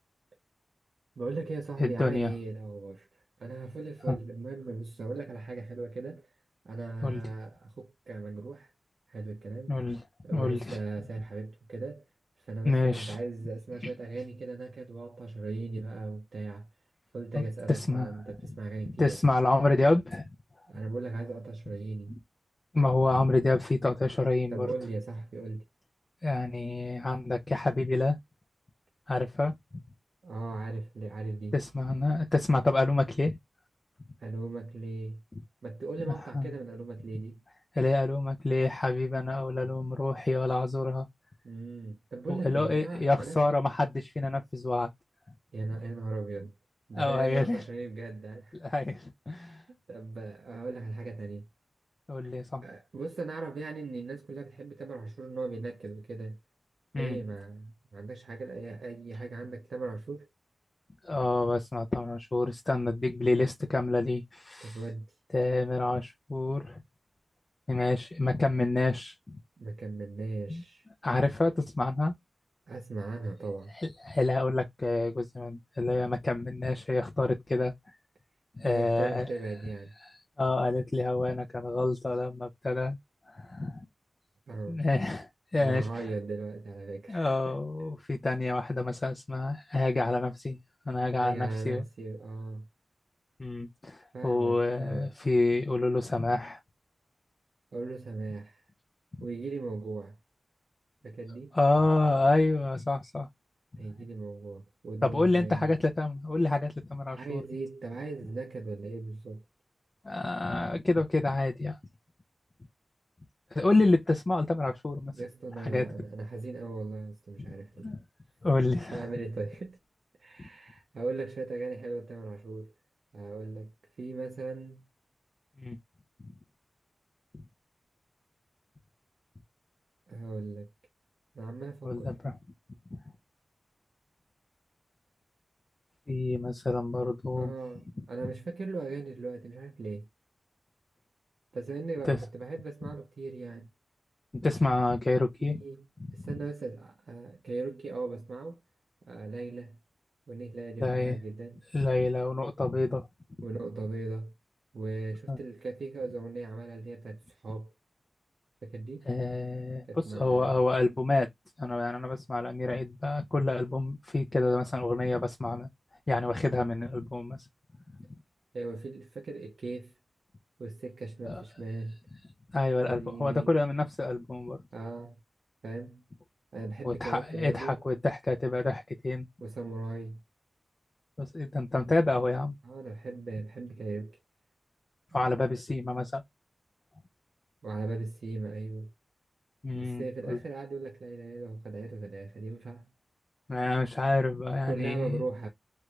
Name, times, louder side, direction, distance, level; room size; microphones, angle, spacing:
voice 1, 1.2-3.1 3.4-6.3 6.6-8.7 9.1-9.8 10.2-12.0 12.4-16.7 17.1-19.2 20.7-22.2 24.5-25.6 30.2-31.6 34.2-35.2 35.6-37.4 41.4-43.4 45.5-46.5 46.9-48.6 49.3-51.5 52.2-56.4 57.0-60.3 64.6-65.1 69.6-70.8 72.7-73.7 78.6-79.9 84.5-84.8 85.6-87.4 91.2-92.7 94.1-95.1 97.7-98.6 99.2-100.2 101.0-101.6 103.8-105.7 107.1-109.4 115.1-117.9 118.9-119.8 120.2-122.7 123.1-123.7 124.0-124.8 130.1-130.7 131.3-132.2 137.3-140.1 141.5-143.7 145.4-145.9 146.1-148.6 149.1-149.8 150.3-151.6 153.4-154.3 154.7-157.7 158.6-159.1 159.9-160.6 168.5-169.9 170.6-172.0 172.8-173.5 174.7-175.2 175.6-176.0 176.5-177.8 179.4-180.2 182.6-184.2 187.6-188.9 189.7-192.9 194.6-195.5, right 3 dB, 90° right, 0.5 m, -38 dB
voice 2, 1.8-2.3 4.1-4.2 7.0-7.2 9.7-10.0 10.3-10.8 12.6-13.2 17.3-18.1 19.0-20.3 22.7-24.7 26.2-28.2 29.1-29.5 31.5-33.4 36.3-36.5 37.7-41.1 42.3-44.9 46.9-47.6 48.6-49.6 52.1-52.6 56.9-57.2 61.0-64.8 65.3-66.8 67.7-69.4 70.5-70.6 71.0-72.1 73.8-77.7 78.6-79.3 80.0-83.0 83.3-83.8 84.7-85.9 87.1-90.6 90.9-91.8 93.4-96.6 101.5-103.3 105.0-107.4 110.0-111.8 113.5-115.1 115.6-115.8 117.8-118.0 118.4-119.0 125.6-125.8 131.8-132.4 136.1-137.5 142.0-142.2 144.3-145.6 150.8-151.2 151.7-153.1 155.3-155.4 159.1-161.3 161.6-165.7 166.1-167.4 171.2-171.4 172.5-174.6 176.8-179.3 181.2-182.5 185.1-186.2 189.6-190.4 193.5-195.2, left 2 dB, 40° left, 0.4 m, -28 dB
3.2 x 2.4 x 3.0 m
wide cardioid pair, 80°, 0 cm